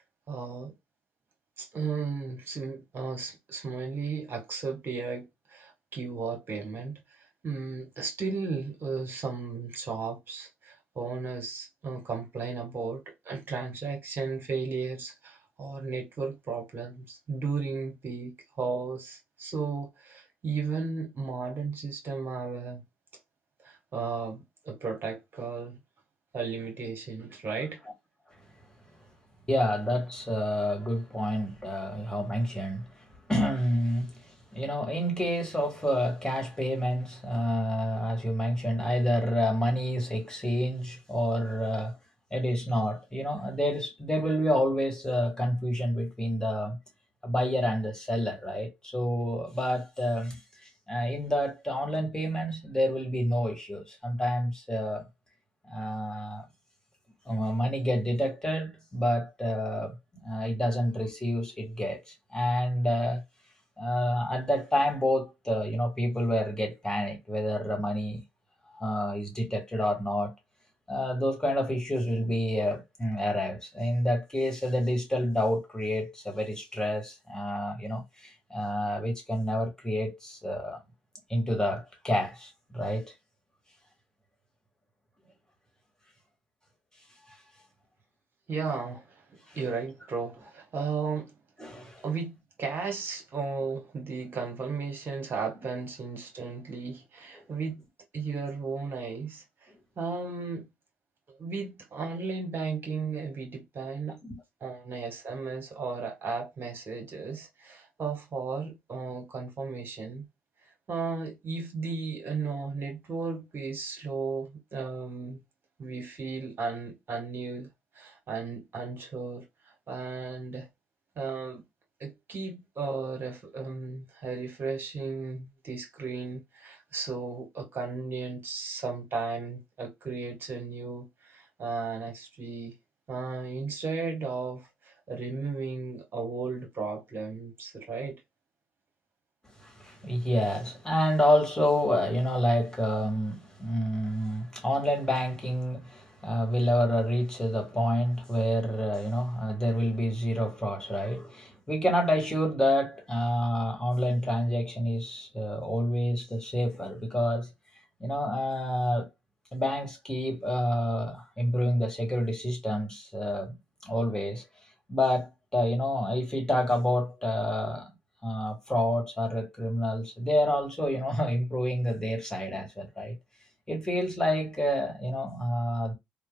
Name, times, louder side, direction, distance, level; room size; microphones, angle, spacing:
voice 1, 0.3-0.7 1.6-22.8 23.6-25.8 26.3-27.8 88.5-89.2 89.5-91.3 92.0-92.3 92.6-97.8 98.1-100.7 101.3-104.2 104.6-110.3 110.9-115.4 115.8-117.7 117.9-119.5 119.9-120.7 121.1-121.6 122.0-132.7 133.1-138.2, right 4 dB, 45° right, 1.3 m, -35 dB
voice 2, 29.5-42.0 42.3-46.8 47.2-55.1 55.7-56.4 57.2-60.0 60.2-62.0 62.3-63.2 63.8-68.2 68.7-70.3 70.9-80.8 81.3-83.1 89.5-89.6 91.6-92.0 104.2-104.4 139.6-157.5 158.0-159.1 159.5-163.6 163.8-164.4 164.9-167.9 168.2-173.1 173.7-175.9, equal, 15° left, 1.5 m, -28 dB
3.2 x 2.2 x 2.3 m
hypercardioid pair, 50°, 5 cm